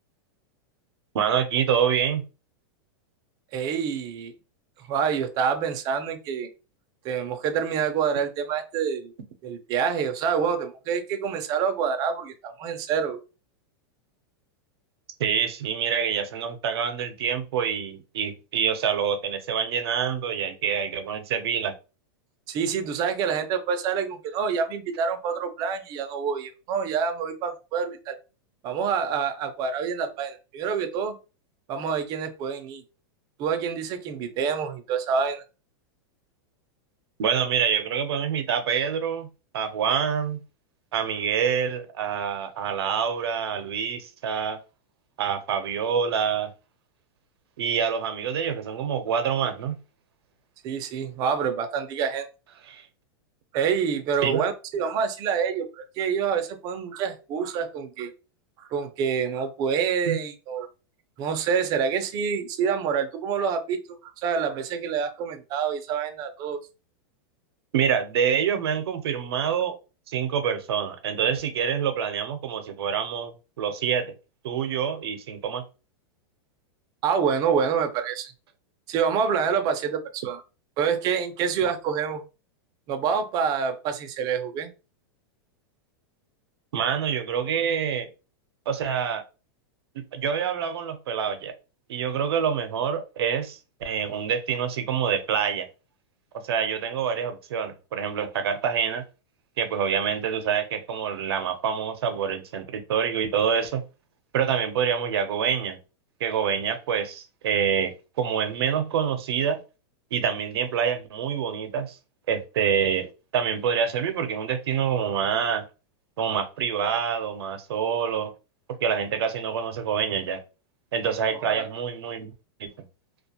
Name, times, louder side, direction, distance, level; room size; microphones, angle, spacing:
voice 1, 1.1-2.2 15.2-21.7 37.2-39.3 39.5-40.4 40.9-44.6 45.2-46.5 47.6-49.8 52.7-52.8 54.2-54.4 60.1-60.2 67.7-69.7 70.1-74.1 74.4-75.6 86.7-88.1 88.7-89.2 89.9-91.5 91.9-95.7 96.5-99.0 99.6-103.8 104.3-105.8 106.2-109.6 110.1-112.0 112.3-113.1 113.3-115.7 116.2-118.3 118.8-120.4 120.9-122.3 122.6-122.7, right 7 dB, 85° right, 0.6 m, -26 dB
voice 2, 3.5-4.3 4.9-6.5 7.0-9.1 9.4-13.2 22.5-28.2 28.6-31.2 31.7-32.8 33.4-35.4 50.6-52.3 53.5-58.1 58.6-60.7 61.2-66.6 77.0-78.3 78.9-80.4 80.8-82.2 82.9-84.7 121.4-121.7, right 6 dB, 30° right, 0.4 m, -27 dB
2.4 x 2.2 x 2.8 m
supercardioid pair, 155°, 13 cm